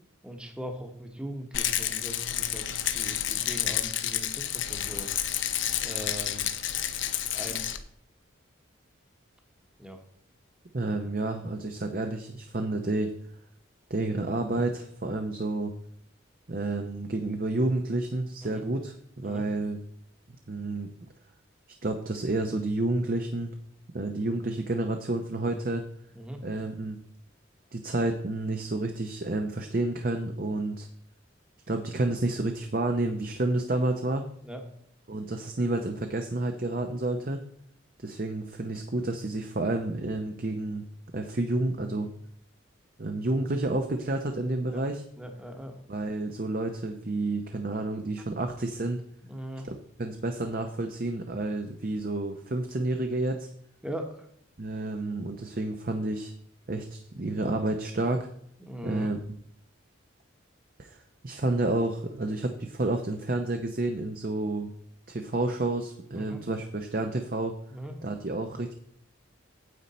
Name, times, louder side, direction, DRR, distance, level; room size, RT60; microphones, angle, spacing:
voice 1, 0.2-2.7 2.9-5.1 5.8-6.5 7.3-7.6 9.8-10.0 18.4-18.7 19.2-19.5 26.1-26.4 34.4-34.6 44.7-44.8 45.2-45.8 49.2-49.7 53.8-54.3 58.6-59.1 66.1-66.4 67.7-67.9, right 1 dB, 5° right, 4 dB, 1.1 m, -39 dB
Rattle, 1.5-7.8, left 11 dB, 70° left, 0.8 m, -30 dB
voice 2, 10.7-13.1 13.9-15.7 16.5-19.8 20.5-21.1 21.8-23.5 23.9-25.8 26.4-27.0 27.7-30.9 31.7-34.3 35.1-37.4 38.0-40.8 41.1-42.1 43.0-45.0 45.9-49.0 49.6-53.5 54.6-56.3 56.7-58.3 58.8-59.2 60.8-64.7 65.1-67.5 68.0-68.7, right 2 dB, 45° right, 5 dB, 0.7 m, -30 dB
9.4 x 8.1 x 4.2 m, 0.68 s
head